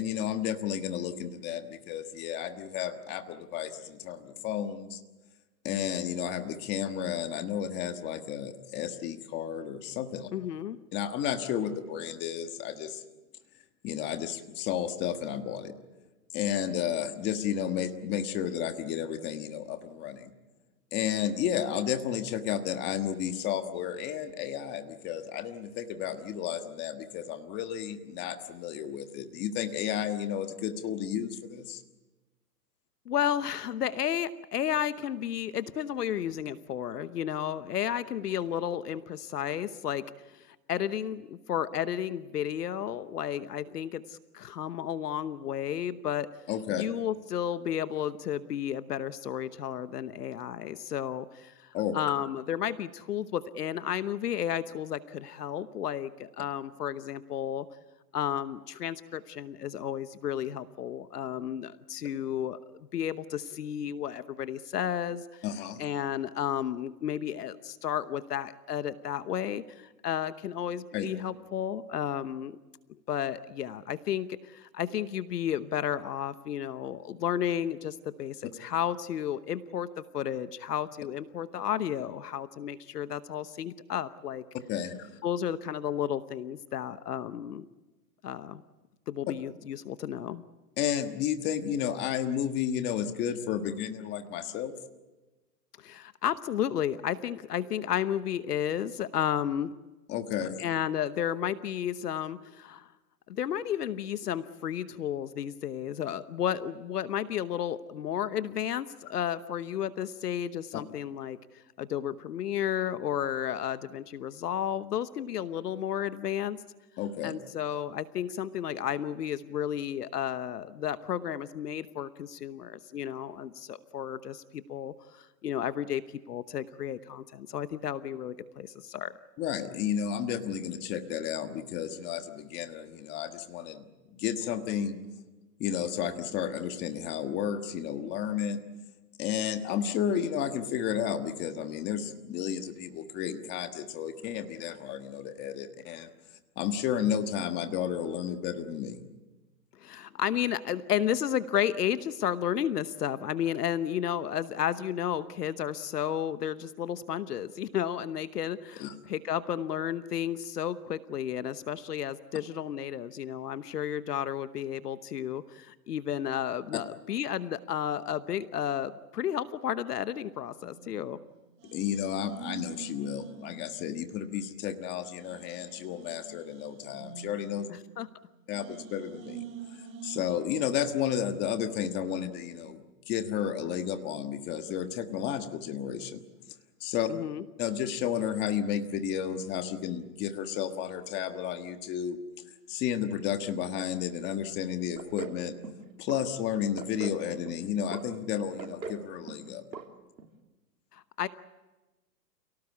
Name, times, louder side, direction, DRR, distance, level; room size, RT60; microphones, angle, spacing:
voice 1, 0.0-5.0 5.6-10.3 10.9-13.0 13.8-15.7 16.3-20.3 20.9-31.8 46.5-46.8 51.7-52.0 65.4-65.8 70.9-71.1 84.7-85.1 90.8-94.7 100.1-100.6 110.7-110.8 117.0-117.3 129.4-135.0 135.6-138.6 139.2-146.1 146.6-149.0 158.8-158.9 171.7-177.7 178.5-179.4 180.0-186.2 186.8-187.1 187.6-192.2 192.7-195.5 196.0-199.6, left 9 dB, 20° left, 8 dB, 1.4 m, -32 dB
voice 2, 10.3-10.8 33.1-40.0 40.4-46.3 46.7-57.7 58.1-62.6 62.9-65.4 65.8-72.6 73.1-79.9 80.1-84.4 85.2-87.6 88.2-88.6 89.1-90.4 95.8-99.7 100.6-102.9 103.3-111.4 111.8-116.6 117.2-126.0 126.3-129.1 149.8-171.2 177.7-178.1 187.1-187.4 200.9-201.3, left 10 dB, 70° left, 14 dB, 1.1 m, -32 dB
things-Vcoals, 170.6-171.3 171.6-174.2 174.5-174.6 175.0-178.1 178.5-180.2, right 7 dB, 25° right, 4.1 m, -46 dB
sound 1, 195.0-195.4 195.6-196.2 196.5-197.2 197.5-198.0 198.4-199.0 199.3-199.5 199.7-199.8 200.2-200.3, right 5 dB, 90° right, 3.3 m, -39 dB
28.5 x 18.0 x 8.4 m, 1.1 s
hypercardioid pair, 145°, 50 cm